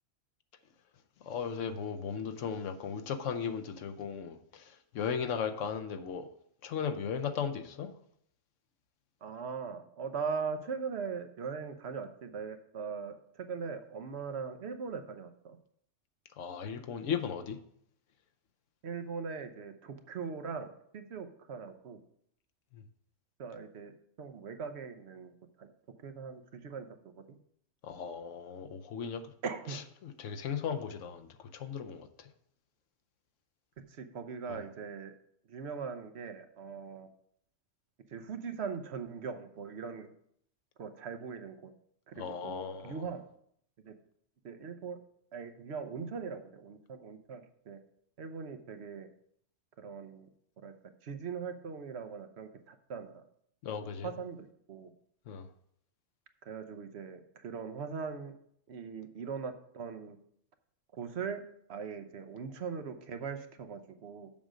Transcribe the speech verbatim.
어, 요새 뭐 몸도 좀 약간 울적한 기분도 들고 여행이나 갈까 하는데 뭐 최근에 뭐 여행 갔다 온 데 있어? 아, 어, 나 최근에 여행 다녀왔지. 나, 나 최근에 엄마랑 일본에 다녀왔어. 아, 일본, 일본 어디? 일본에 이제 도쿄랑 시즈오카라고, 저 이제 좀 외곽에 있는 곳, 한, 도쿄에서 한 두 시간 정도거든? 아, 어, 거긴 약간 되게 생소한 곳이다. 근데 그거 처음 들어본 것 같아. 그치, 거기가 어, 이제 유명한 게, 어, 이제 후지산 전경, 뭐 이런 거 잘 보이는 곳. 그리고 또 어, 유황. 이제, 이제 일본, 아니, 유황 온천이라고 그래. 온천, 온천. 이제 일본이 되게 그런 뭐랄까 지진 활동이라거나 그런 게 잦잖아. 어, 그지? 화산도 있고. 어, 그래가지고 이제 그런 화산이 일어났던 곳을 아예 이제 온천으로 개발시켜가지고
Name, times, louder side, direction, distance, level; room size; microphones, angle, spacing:
voice 1, 1.2-6.3 6.6-7.9 16.4-17.6 22.7-22.8 27.8-29.2 29.7-32.3 34.5-34.6 42.2-43.1 53.6-54.1 55.3-55.5, left 7 dB, 80° left, 1.1 m, -37 dB
voice 2, 9.2-15.6 18.8-22.0 23.4-25.3 25.6-25.7 26.0-26.9 27.3-27.4 29.4-29.8 33.9-35.1 35.5-37.1 38.1-40.1 40.8-41.7 42.1-43.3 43.8-43.9 44.4-45.0 45.3-47.8 48.2-49.1 49.8-50.3 50.6-50.7 51.0-53.2 54.0-54.9 56.4-58.3 58.7-60.2 61.0-61.4 61.7-64.3, right 5 dB, 65° right, 1.0 m, -40 dB
7.3 x 6.2 x 5.0 m
omnidirectional pair, 1.3 m